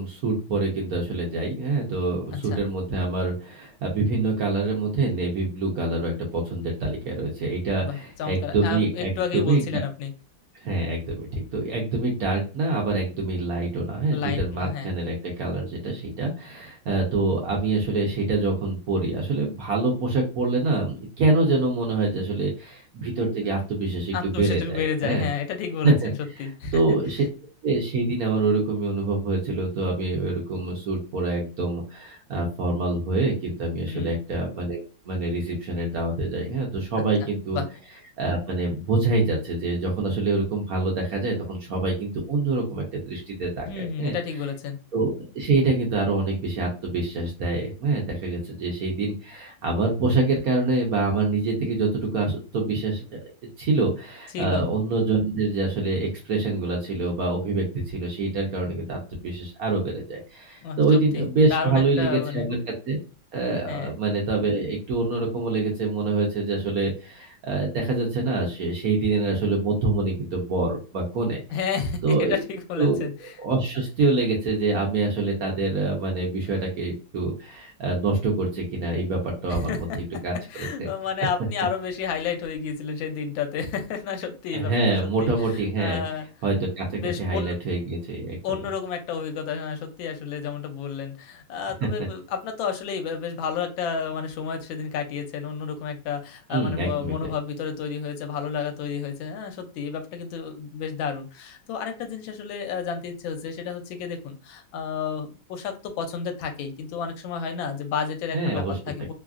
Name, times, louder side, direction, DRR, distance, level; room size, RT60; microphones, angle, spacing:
voice 1, 0.0-9.6 10.6-25.3 25.8-26.1 26.4-26.5 26.7-27.2 27.6-37.6 38.2-44.1 44.9-53.3 53.6-62.6 62.9-63.0 63.3-71.4 72.0-72.4 72.8-73.0 73.4-79.9 80.2-80.9 84.5-86.0 86.4-88.4 91.8-91.9 96.5-97.3 108.3-108.7, right 3 dB, 65° right, 0 dB, 0.9 m, -25 dB
voice 2, 2.3-2.6 7.8-10.1 14.1-14.9 24.1-25.9 26.4-26.8 33.9-34.1 37.0-37.1 37.5-37.7 43.6-44.8 54.3-54.6 60.6-62.5 63.7-63.9 71.5-73.3 79.5-79.8 80.5-85.3 85.8-86.3 86.9-87.6 88.4-109.1, left 6 dB, 85° left, 5 dB, 1.4 m, -31 dB
3.3 x 2.4 x 2.3 m, 0.34 s
omnidirectional pair, 2.1 m